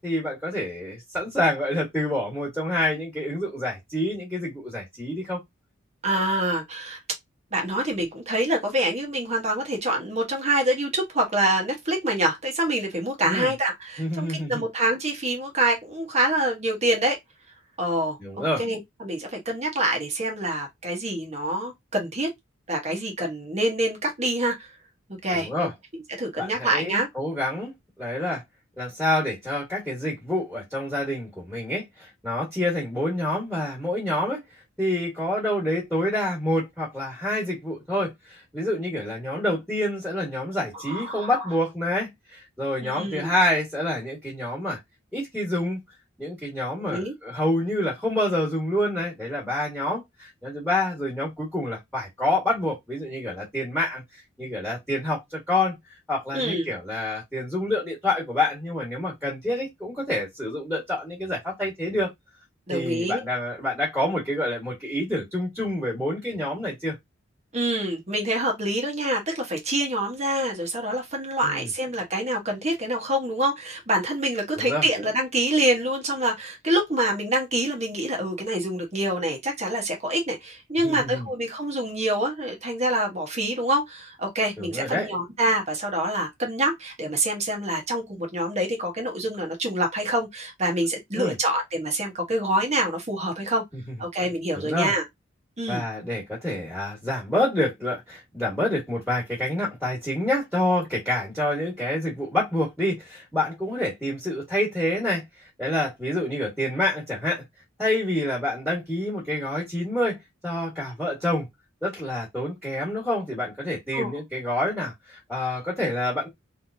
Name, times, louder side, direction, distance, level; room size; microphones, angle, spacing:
voice 1, 0.0-5.4 13.2-13.5 14.0-14.6 18.2-18.6 25.3-25.7 26.4-28.4 28.8-34.4 34.8-44.8 45.1-45.8 46.2-55.7 56.1-62.1 62.7-66.9 71.4-71.7 74.5-74.8 80.8-81.3 84.6-85.1 91.2-91.3 94.5-94.9 95.7-105.2 105.6-107.4 107.8-110.2 110.4-111.5 111.8-116.3, left 1 dB, ahead, 1.8 m, -27 dB
voice 2, 6.0-7.0 7.5-17.2 17.8-18.2 18.6-22.3 22.7-24.7 25.2-25.5 25.9-27.1 40.7-41.4 42.8-43.3 46.9-47.1 56.3-56.7 62.7-63.2 67.5-93.6 94.0-95.0 95.6-95.8 113.9-114.2, right 1 dB, 30° right, 1.3 m, -26 dB
3.6 x 3.1 x 2.7 m
head